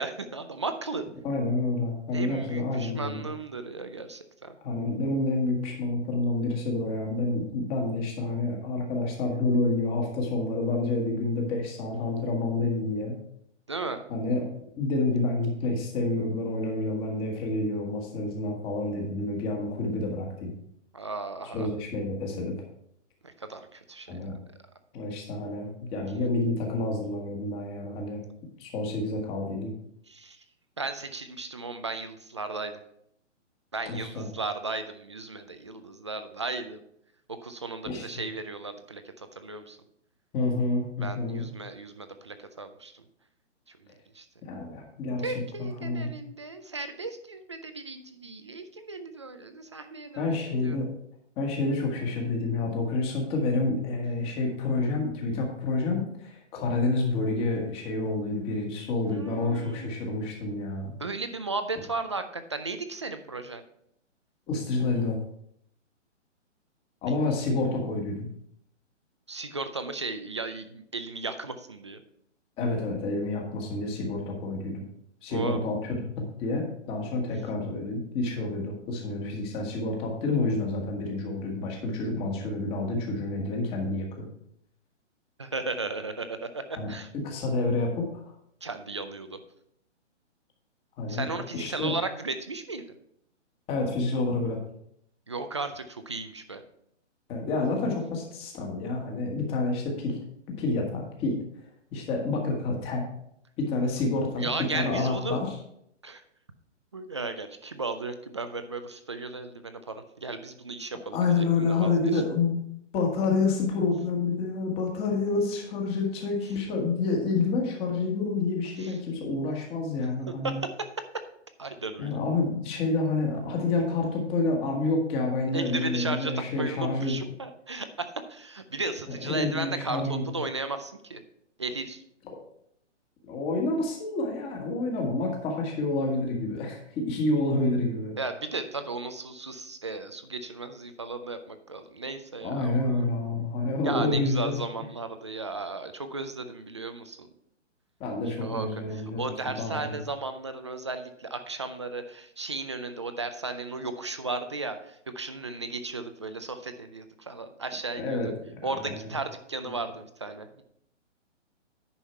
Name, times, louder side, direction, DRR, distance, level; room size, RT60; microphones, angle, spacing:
voice 1, 0.0-1.1 2.1-4.6 13.7-14.0 20.9-21.7 23.2-24.2 30.1-30.4 30.8-32.8 33.7-36.8 37.4-39.8 41.0-43.0 43.8-43.9 44.2-44.3 45.2-50.4 50.6-50.8 59.1-59.9 61.0-63.6 67.1-67.4 69.3-72.0 75.3-75.6 85.4-86.6 86.9-87.1 88.6-89.4 91.1-92.8 95.3-96.6 104.4-105.4 106.0-106.2 106.9-112.2 118.8-119.0 120.4-120.9 121.6-122.1 125.5-131.2 131.6-132.0 138.2-143.0 143.8-147.3 148.3-158.2 158.6-160.6, right 3 dB, 25° right, 9 dB, 0.4 m, -35 dB
voice 2, 1.2-3.3 4.6-13.2 14.1-14.4 14.7-20.5 21.5-22.5 24.1-24.4 24.9-28.2 28.6-29.7 33.9-34.3 37.8-38.1 40.3-41.5 44.4-46.1 50.1-50.9 51.4-60.9 64.5-65.2 67.0-68.3 72.6-74.8 75.2-84.3 86.7-88.2 91.0-91.9 93.7-94.6 97.3-100.2 100.6-101.4 101.9-103.0 103.6-105.5 111.1-112.6 112.9-120.6 122.0-127.1 129.1-130.2 133.3-138.1 142.4-144.6 148.0-150.0 158.0-158.5 158.8-159.1 159.6-159.7, left 3 dB, 15° left, 1 dB, 1.4 m, -28 dB
10.0 x 5.6 x 4.4 m, 0.72 s
hypercardioid pair, 155°, 37 cm